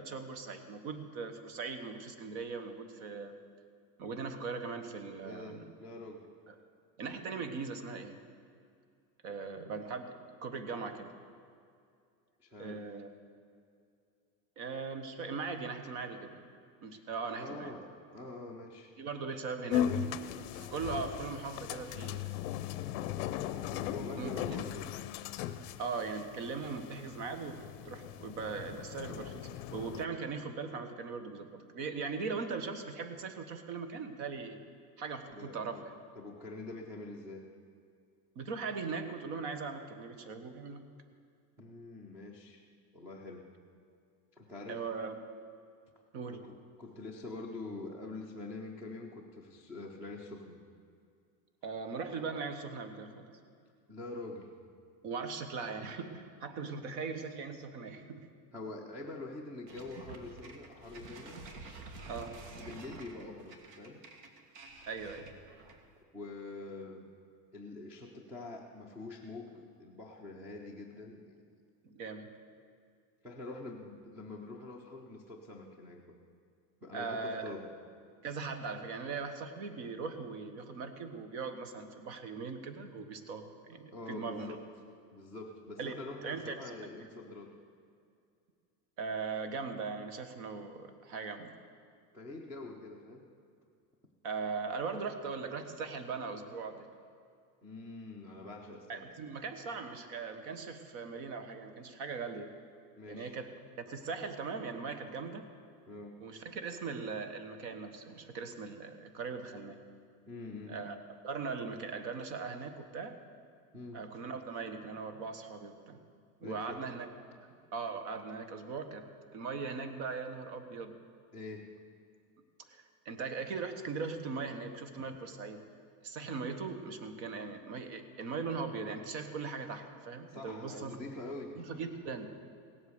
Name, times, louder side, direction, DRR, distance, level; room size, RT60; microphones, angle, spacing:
voice 1, 0.0-3.4 4.0-5.6 7.0-8.2 9.2-10.1 10.4-11.1 12.6-13.1 14.6-16.4 16.8-17.7 19.0-19.9 20.5-22.3 24.2-24.4 25.8-27.6 27.8-34.6 35.0-36.0 38.3-40.9 44.7-45.3 46.1-46.4 51.6-53.3 55.0-58.3 62.1-62.4 64.9-65.3 71.8-72.3 76.9-77.5 78.2-84.6 85.8-85.9 86.2-87.3 89.0-91.5 94.2-96.8 98.9-102.5 103.1-103.5 103.8-105.5 106.2-109.8 110.7-111.0 111.2-113.1 113.9-116.0 116.4-117.1 117.7-119.0 119.3-120.9 122.7-125.6 126.0-131.0 131.6-132.3, right 4 dB, 50° right, 8 dB, 1.3 m, -39 dB
voice 2, 5.2-6.3 9.3-9.8 12.4-12.8 16.9-18.9 23.8-24.9 35.4-35.8 36.2-37.4 41.6-42.6 42.9-43.5 44.3-44.8 46.3-50.6 53.9-54.5 58.5-61.4 62.4-64.0 66.1-67.1 67.5-71.4 73.2-76.0 76.8-77.7 83.9-84.6 85.1-87.5 92.1-93.2 97.6-99.1 103.0-103.4 105.9-106.1 110.3-110.8 113.7-114.1 116.4-116.7 121.3-121.7 130.3-131.5, left 2 dB, 5° right, 0 dB, 0.4 m, -45 dB
sound 1, 19.7-30.0, left 10 dB, 50° left, 0.6 m, -38 dB
sound 2, 59.7-65.9, right 3 dB, 85° right, 1.9 m, -49 dB
17.0 x 8.2 x 7.0 m, 2.4 s
supercardioid pair, 165°, 48 cm